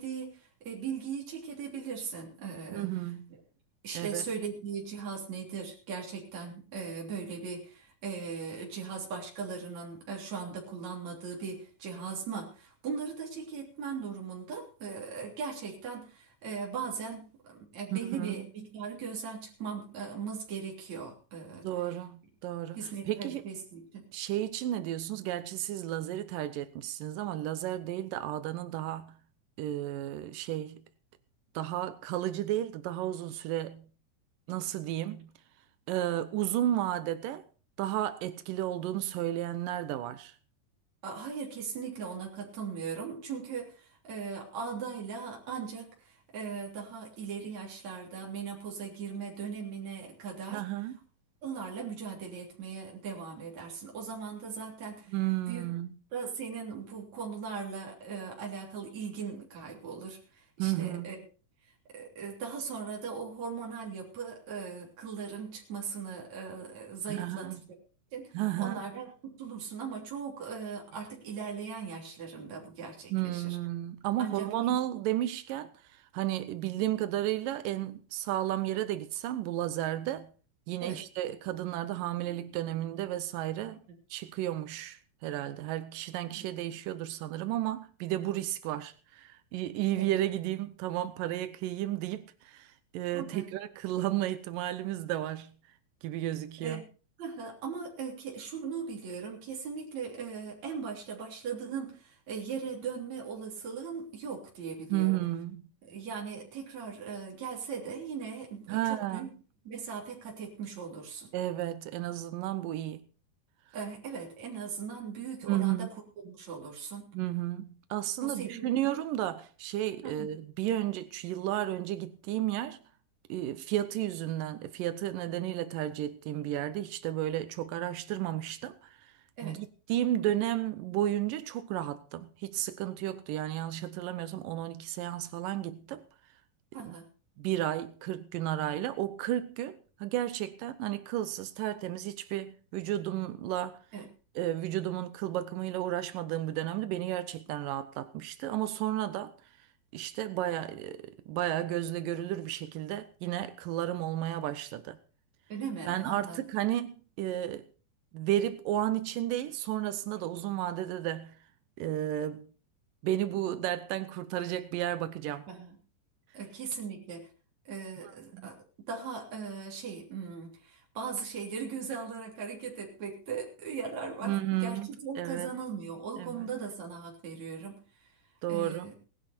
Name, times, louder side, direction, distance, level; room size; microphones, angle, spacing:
voice 1, 0.0-2.9 3.8-21.7 22.8-24.1 41.0-50.6 51.4-55.2 55.5-55.7 56.1-61.2 61.9-67.6 68.1-73.6 74.2-74.8 80.8-81.0 86.3-86.5 90.0-90.1 93.1-93.5 96.6-96.9 97.2-105.2 105.8-109.3 109.6-111.3 113.7-115.9 116.2-117.1 118.2-118.9 120.0-120.3 129.4-129.6 136.7-137.1 143.9-144.1 155.5-156.4 165.5-165.8 166.3-167.3 167.7-168.6 168.8-178.1 178.5-178.9, right 6 dB, 55° right, 4.6 m, -39 dB
voice 2, 2.7-3.3 3.9-4.3 17.9-18.4 21.6-23.4 24.1-29.2 29.6-30.8 31.5-33.9 34.5-35.3 35.9-37.4 37.8-40.3 50.5-51.0 55.1-55.9 60.6-61.2 67.1-67.6 68.3-68.9 73.1-80.3 80.7-83.8 84.1-95.5 96.0-96.8 104.9-105.6 108.7-109.3 111.3-113.0 115.4-115.9 117.1-122.8 123.3-129.1 129.4-136.0 136.9-137.0 137.4-143.8 144.4-149.4 149.9-155.0 155.9-157.7 158.1-161.4 161.8-162.5 163.0-165.5 168.3-168.5 174.2-174.9 175.2-175.5 176.2-176.5 178.4-178.9, right 13 dB, 90° right, 2.5 m, -33 dB
18.5 x 11.5 x 4.4 m
omnidirectional pair, 3.8 m